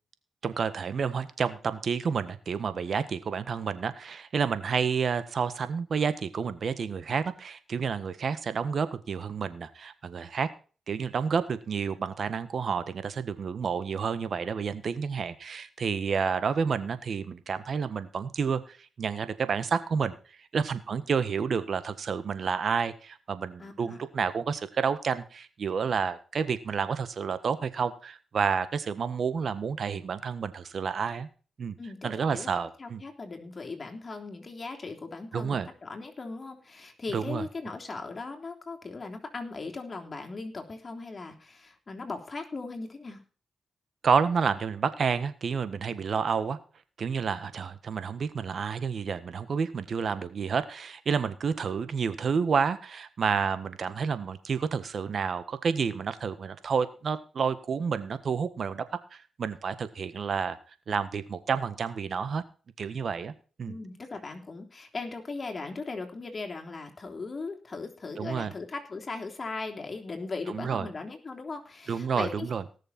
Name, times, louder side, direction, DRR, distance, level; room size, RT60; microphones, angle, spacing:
voice 1, 0.4-10.5 10.9-20.1 20.5-31.3 31.6-31.7 32.0-33.0 35.3-35.7 37.1-37.4 44.0-46.6 47.0-58.8 59.1-60.6 60.9-62.4 62.8-63.3 63.6-63.7 68.2-68.5 70.5-70.9 71.9-72.6, right 6 dB, 60° right, 13 dB, 1.5 m, -30 dB
voice 2, 23.6-24.0 31.8-32.5 32.8-43.2 63.6-72.5, left 3 dB, 40° left, 3 dB, 3.5 m, -38 dB
19.0 x 6.7 x 4.4 m, 0.37 s
supercardioid pair, 50°, 0 cm